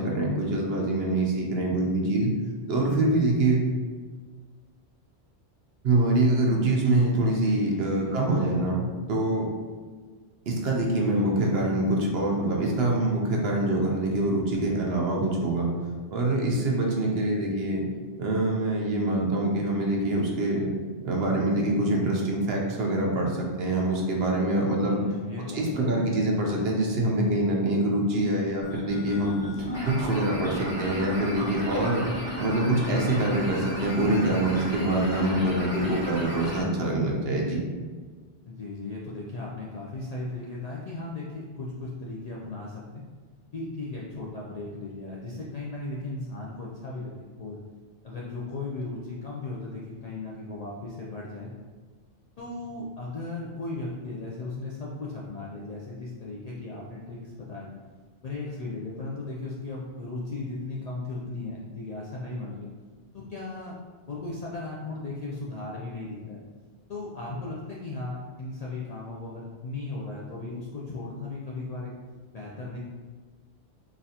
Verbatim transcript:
कर रहे हैं, कोई जल्दबाज़ी में नहीं सीख रहे हैं कोई भी चीज़। तो और फिर भी देखिए हमारी अगर रुचि उसमें थोड़ी-सी अ, कम हो जाए ना, तो इसका देखिए मैं मुख्य कारण कुछ और मतलब इसका मुख्य कारण जो होगा ना देखिए वो रुचि के अलावा कुछ होगा। और इससे बचने के लिए देखिए अ, मैं ये मानता हूँ कि हमें देखिए उसके अ, बारे में देखिए कुछ इंटरेस्टिंग फैक्ट्स वगैरह पढ़ सकते हैं। हम उसके बारे में मतलब कुछ इस प्रकार की चीज़ें पढ़ सकते हैं जिससे हमें कहीं न कहीं एक रुचि है, या फिर देखिए हम बुक्स वगैरह पढ़ सकते हैं, या फिर देखिए और मतलब कुछ ऐसे कार्य कर सकते हैं, बोरिंग कार्य जिसके बाद में हमें कहीं न कहीं वो कार्य थोड़ा-सा अच्छा लगने लग जाए। जी। जी, जी। ये तो देखिए आपने काफ़ी सही तरीके बताया कि हाँ, देखिए कुछ-कुछ तरीके अपना सकते हैं कि ठीक है, एक छोटा ब्रेक ले लिया, जिससे कहीं न कहीं देखिए इंसान को अच्छा भी लगे और अगर जो कोई भी रुचि कम भी हो तो देखिए कहीं न कहीं वो वापस से बढ़ जाए। तो अगर कोई व्यक्ति है जैसे उसने सब कुछ अपना लिया, जैसे जिस तरीके की आपने ट्रिक्स बताई, ब्रेक्स भी ले लिए, परंतु देखिए उसकी अब रुचि जितनी कम थी उतनी है, जिज्ञासा नहीं बन रही है। तो क्या और कोई सकारात्मक देखिए सुधार भी नहीं दिख रहा है। तो आपको लगता है कि हाँ, इन सभी कामों को अगर नहीं हो रहा है तो अभी उसको छोड़ना भी कभी-कभार एक बेहतर नहीं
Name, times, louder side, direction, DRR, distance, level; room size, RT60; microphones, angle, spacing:
voice 1, 0.0-2.3 2.7-3.6 5.8-9.5 10.5-15.7 16.1-17.8 18.2-20.7 21.0-25.0 25.5-29.4 29.8-32.1 32.4-37.6, right 1 dB, 70° right, -1 dB, 0.8 m, -25 dB
voice 2, 7.4-8.2 24.8-25.7 38.5-43.0 43.5-47.6 48.0-51.5 52.4-57.7 58.2-62.7 63.1-63.8 64.1-66.4 66.9-71.9 72.3-72.8, left 2 dB, 60° left, -5 dB, 0.4 m, -36 dB
sound 1, 28.6-36.6, equal, 25° left, 1.1 m, -34 dB
3.9 x 2.4 x 2.8 m, 1.5 s
omnidirectional pair, 1.1 m